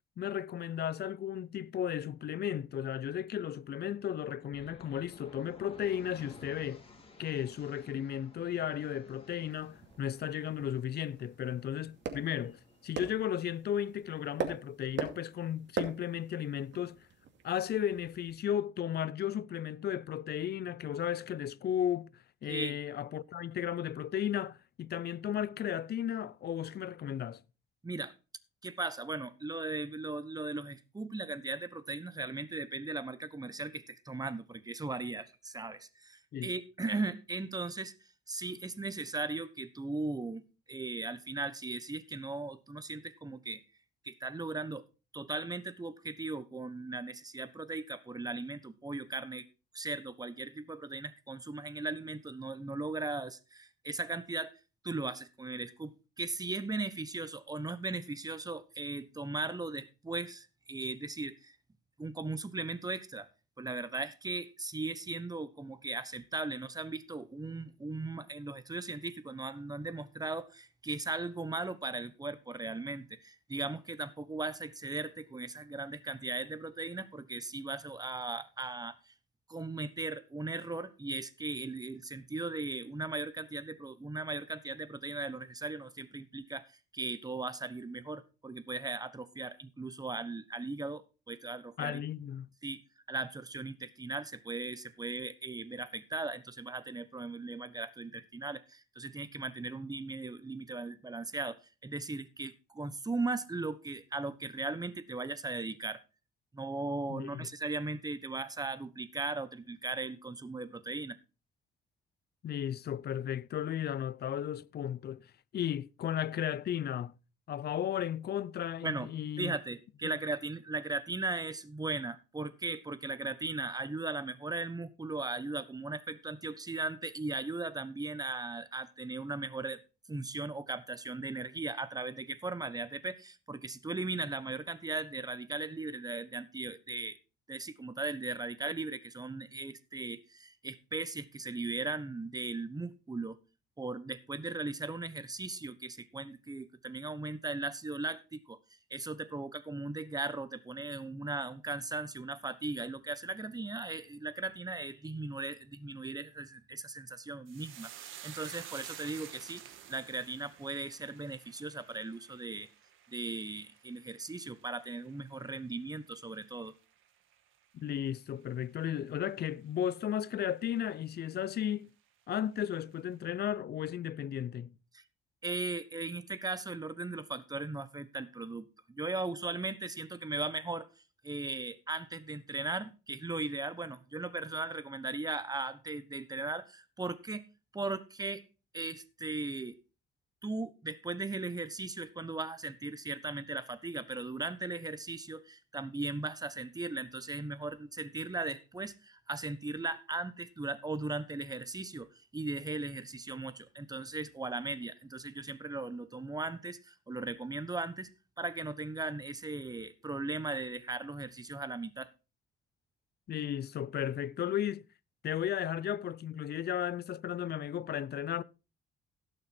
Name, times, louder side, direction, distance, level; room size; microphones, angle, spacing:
voice 1, 0.2-6.8 7.2-17.0 17.4-27.4 36.3-36.5 91.8-92.5 107.1-107.5 112.4-117.1 117.5-119.6 167.7-171.9 172.3-174.7 213.3-214.8 215.2-218.4, left 10 dB, 55° left, 0.6 m, -35 dB
sound 1, 4.5-14.4, left 3 dB, 30° left, 3.6 m, -57 dB
sound 2, 9.5-18.4, right 7 dB, 70° right, 2.5 m, -43 dB
voice 2, 28.6-37.9 38.3-40.4 40.7-43.6 44.0-44.8 45.1-49.5 49.7-54.5 54.8-61.6 62.0-63.3 63.6-79.1 79.5-92.0 92.6-92.8 93.1-101.6 101.8-106.0 106.5-111.2 118.8-119.1 119.4-129.8 130.1-137.2 137.5-143.4 143.8-148.6 148.9-159.6 159.9-162.7 163.1-166.7 174.9-175.0 175.4-180.9 181.2-187.4 187.7-188.4 188.7-189.8 190.4-208.1 208.4-212.1, right 3 dB, 20° right, 1.2 m, -38 dB
sound 3, 157.5-166.1 166.4-167.0 167.3-167.6, right 11 dB, 85° right, 1.6 m, -51 dB
16.5 x 6.6 x 4.4 m
cardioid pair, 90°, 20 cm